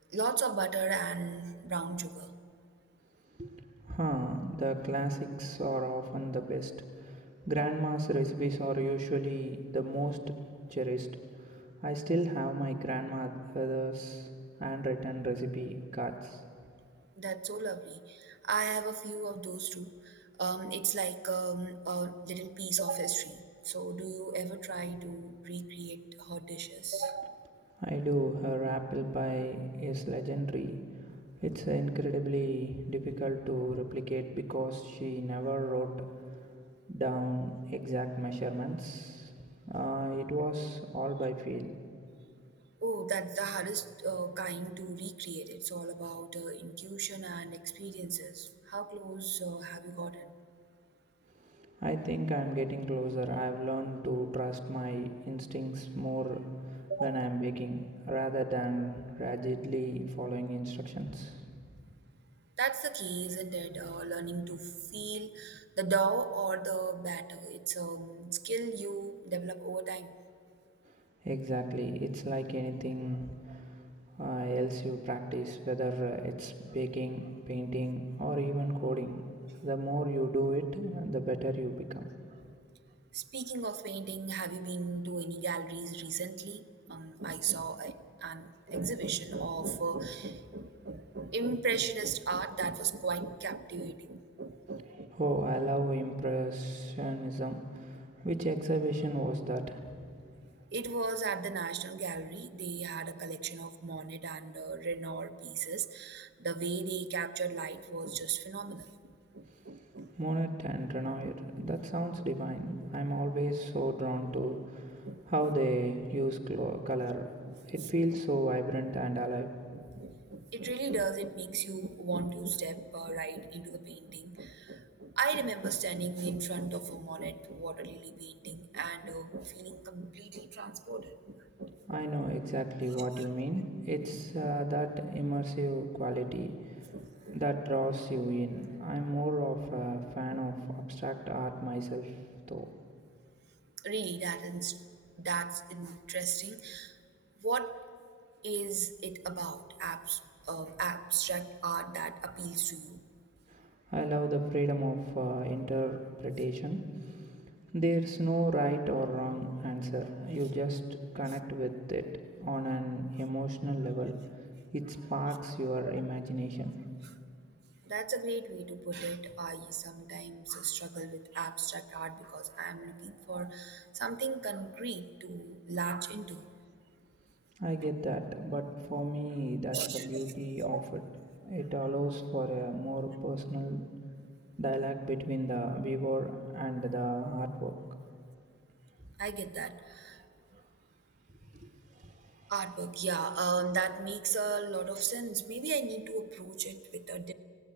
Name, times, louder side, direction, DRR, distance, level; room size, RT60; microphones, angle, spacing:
voice 1, 0.1-2.4 17.2-19.9 20.4-23.4 23.7-27.4 31.1-31.2 42.8-50.3 56.9-57.3 62.6-70.1 83.1-95.1 100.7-108.9 109.3-110.1 111.6-111.7 113.8-113.9 115.0-115.5 117.4-117.9 119.7-132.0 132.9-133.3 134.4-134.6 136.9-137.6 140.3-140.4 143.8-144.8 145.2-146.9 147.4-147.8 148.4-150.2 150.4-153.0 167.9-176.4 179.7-180.8 189.2-190.2 192.5-197.3, right 5 dB, 55° right, 11 dB, 0.9 m, -36 dB
voice 2, 3.9-6.7 7.0-10.3 10.7-14.3 14.6-16.4 27.8-36.4 36.9-39.3 39.7-41.7 51.8-61.4 71.2-73.8 74.2-79.3 79.6-82.4 95.2-100.0 110.1-111.3 111.6-119.5 131.9-136.9 137.3-142.2 142.5-142.7 153.5-157.3 157.7-160.8 161.1-162.1 162.4-166.7 177.6-181.0 181.4-183.9 184.6-187.7 192.0-192.1, right 1 dB, 30° right, 4 dB, 1.2 m, -34 dB
26.0 x 17.0 x 9.0 m, 2.3 s
head